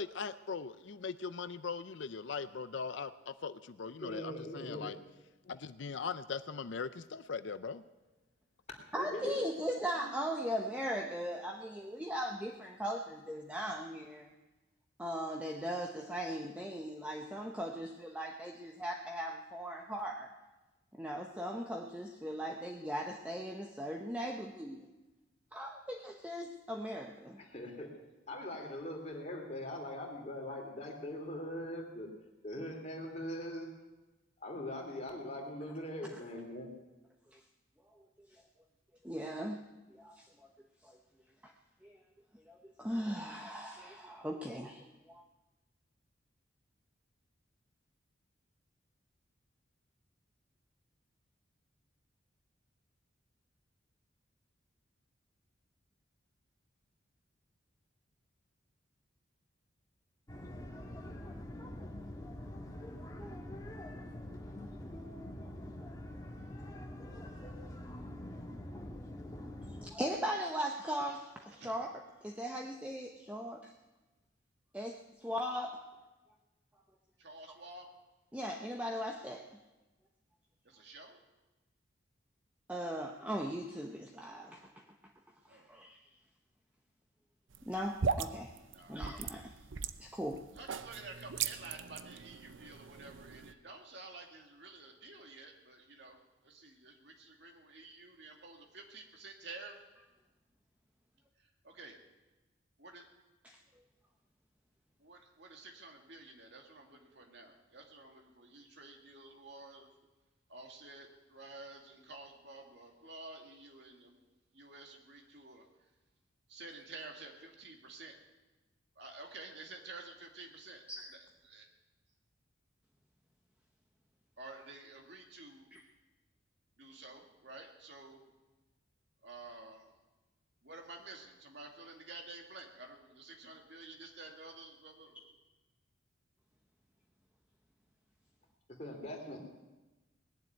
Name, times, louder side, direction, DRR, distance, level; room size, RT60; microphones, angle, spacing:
voice 1, 0.0-5.0 5.5-7.8, left 5 dB, 70° left, 13 dB, 0.5 m, -40 dB
voice 2, 4.0-4.9 8.9-9.4 10.0-10.1 27.4-27.9 28.3-32.1 32.4-33.7 34.4-36.7 138.8-139.4, left 1 dB, 35° left, 1 dB, 3.0 m, -41 dB
voice 3, 8.9-14.3 15.0-20.3 20.9-24.9 25.5-27.4 37.3-37.4 38.3-38.4 39.0-39.6 39.9-40.5 40.8-41.0 41.4-41.5 41.8-42.0 42.5-45.2 69.8-71.9 72.2-73.7 74.7-75.8 78.3-79.4 82.7-84.7 85.5-86.0 87.7-88.5 88.9-89.5 90.0-90.4 103.4-103.6 120.9-121.1 125.7-125.8, equal, 10° right, 1 dB, 0.9 m, -39 dB
sound 1, 60.3-69.9, left 1 dB, 20° left, 1.8 m, -45 dB
voice 4, 77.2-77.9 80.6-81.2 85.5-85.7 88.7-89.0 90.5-99.8 101.4-102.0 102.8-103.1 105.0-109.9 110.5-114.2 114.5-115.7 116.5-118.2 119.0-120.8 121.1-121.7 124.4-125.7 126.8-128.2 129.2-129.9 130.6-135.3, right 3 dB, 60° right, 2 dB, 2.3 m, -51 dB
sound 2, 87.5-93.5, right 6 dB, 75° right, 0.6 m, -39 dB
19.5 x 7.6 x 9.4 m, 1.1 s
head